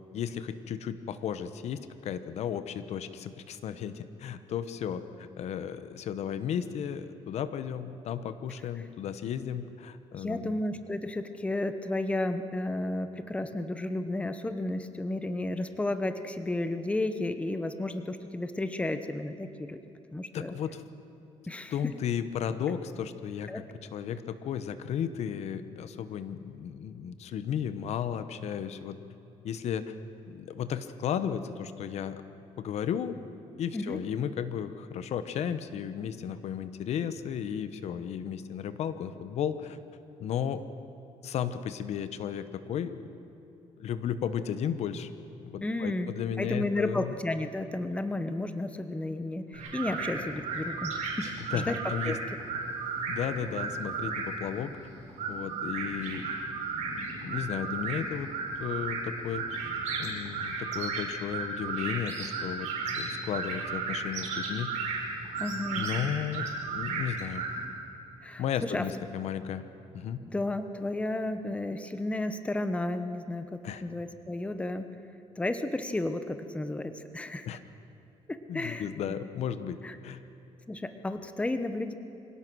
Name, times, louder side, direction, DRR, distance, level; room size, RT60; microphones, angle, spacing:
voice 1, 0.1-10.6 20.3-20.8 21.7-23.6 23.9-29.0 29.4-29.9 30.3-32.2 32.6-33.2 33.6-39.8 40.2-40.6 41.2-43.1 43.8-45.1 45.4-47.1 51.5-52.2 53.1-54.7 55.3-56.2 57.0-58.3 58.6-59.4 60.0-62.7 63.0-64.7 65.8-67.5 68.4-69.6 69.9-70.2 73.6-73.8 77.4-77.6 78.5-80.2, left 8 dB, 65° left, 12 dB, 1.0 m, -34 dB
voice 2, 10.2-19.8 20.1-20.5 21.5-21.9 23.5-23.6 33.7-34.0 45.6-51.8 52.1-52.2 65.4-65.9 68.2-68.9 70.3-74.9 75.4-77.5 78.3-78.9 79.8-79.9 80.7-81.9, left 2 dB, 10° left, 9 dB, 0.9 m, -33 dB
sound 1, 49.5-67.6, right 4 dB, 75° right, 5.2 m, -34 dB
25.0 x 17.5 x 6.2 m, 2.8 s
cardioid pair, 125°, 12 cm